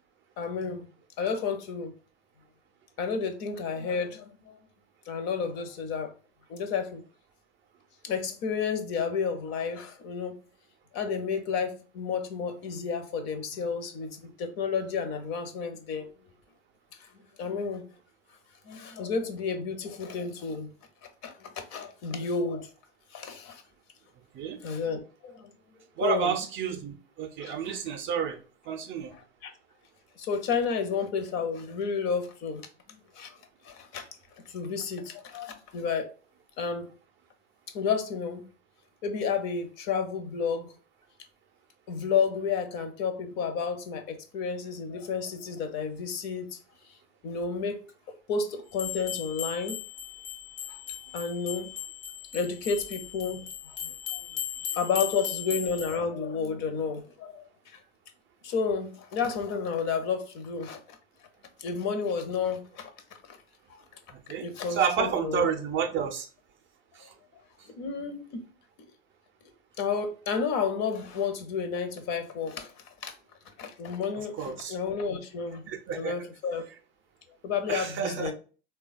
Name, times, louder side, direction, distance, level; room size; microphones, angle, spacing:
voice 1, 0.4-0.8 1.2-1.9 3.0-4.6 5.1-6.1 6.5-7.0 8.0-10.3 10.9-16.1 17.4-17.8 18.7-20.7 21.0-22.7 23.1-23.6 24.6-25.5 26.0-26.3 27.4-27.5 29.1-29.5 30.2-32.7 33.1-33.4 33.6-34.1 34.5-36.1 36.6-36.9 37.7-38.5 39.0-40.7 41.9-46.6 47.2-47.8 48.3-49.8 50.7-50.8 51.1-51.7 52.3-53.8 54.1-54.2 54.7-57.5 58.4-60.8 61.6-62.9 63.3-63.4 63.7-63.8 64.4-65.5 67.7-68.4 69.8-72.7 73.0-73.1 73.6-75.7 75.9-76.6 77.4-78.3, left 5 dB, 50° left, 0.7 m, -31 dB
voice 2, 26.0-28.4 28.7-29.1 64.1-66.3 67.0-67.1 74.2-74.7 75.7-76.1 77.7-78.3, right 7 dB, 35° right, 0.5 m, -30 dB
sound 1, 48.7-56.0, left 9 dB, 75° left, 0.9 m, -37 dB
3.3 x 2.2 x 2.4 m
hypercardioid pair, 90°, 35 cm